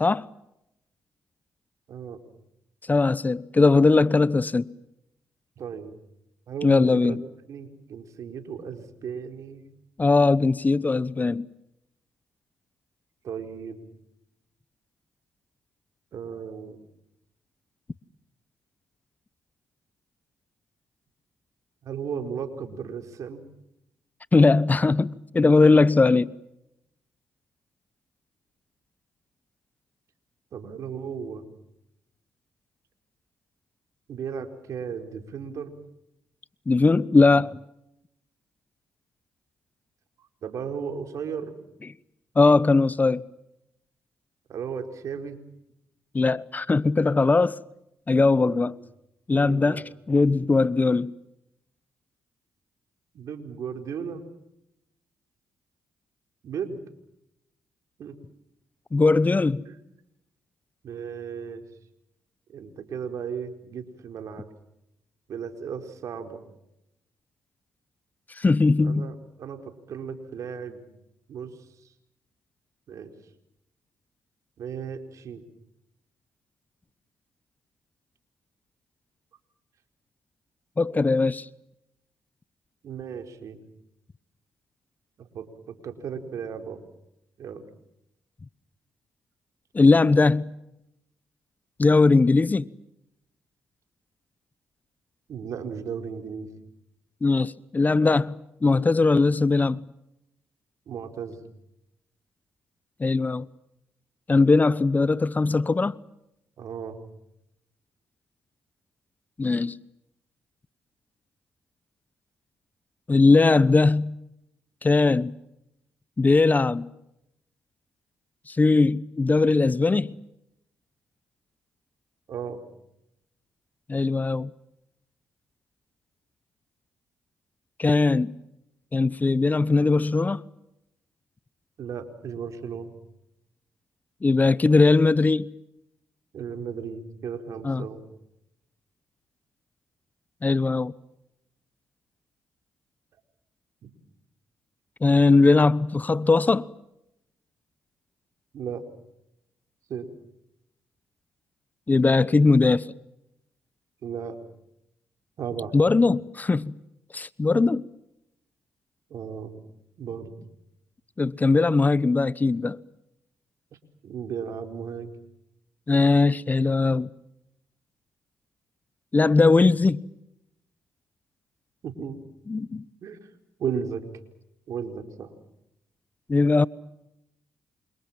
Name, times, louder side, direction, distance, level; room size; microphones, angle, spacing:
voice 1, 1.9-2.2 5.6-5.9 6.5-7.2 7.5-9.6 13.2-13.8 16.1-16.8 21.8-23.4 30.5-31.4 34.1-35.7 40.4-41.5 44.5-45.4 48.4-48.7 49.3-49.8 53.1-54.2 56.4-56.8 58.0-58.1 59.6-59.8 60.8-61.6 62.5-64.5 65.3-66.4 68.8-70.8 71.3-71.5 71.8-71.9 72.9-73.1 74.6-75.4 82.8-83.6 85.2-86.8 87.4-87.7 95.3-96.5 100.9-101.4 106.6-107.0 122.3-122.6 131.8-132.9 136.3-138.0 143.8-143.9 148.5-148.8 149.9-150.1 154.0-154.4 155.4-155.7 159.1-159.5 160.0-160.4 164.0-165.1 171.8-172.2 173.0-173.3 173.6-174.1 174.7-175.3, right 7 dB, 65° right, 4.5 m, -35 dB
voice 2, 2.9-4.7 6.6-7.2 10.0-11.5 24.3-26.3 36.7-37.6 42.4-43.2 46.1-47.6 48.1-48.8 49.3-51.1 58.9-59.6 68.4-69.1 80.8-81.5 89.7-90.5 91.8-92.7 97.2-98.4 98.6-99.8 103.0-103.5 104.3-106.0 109.4-109.8 113.1-114.1 114.8-115.3 116.2-116.9 118.5-120.1 123.9-124.5 127.8-128.3 128.9-130.4 134.2-135.5 137.6-137.8 140.4-140.9 145.0-146.7 151.9-152.9 155.7-156.7 157.1-157.8 161.2-162.8 165.9-167.1 169.1-170.0 172.5-172.8 176.3-176.7, left 3 dB, 30° left, 1.0 m, -20 dB
28.5 x 26.0 x 7.4 m
supercardioid pair, 55°, 6 cm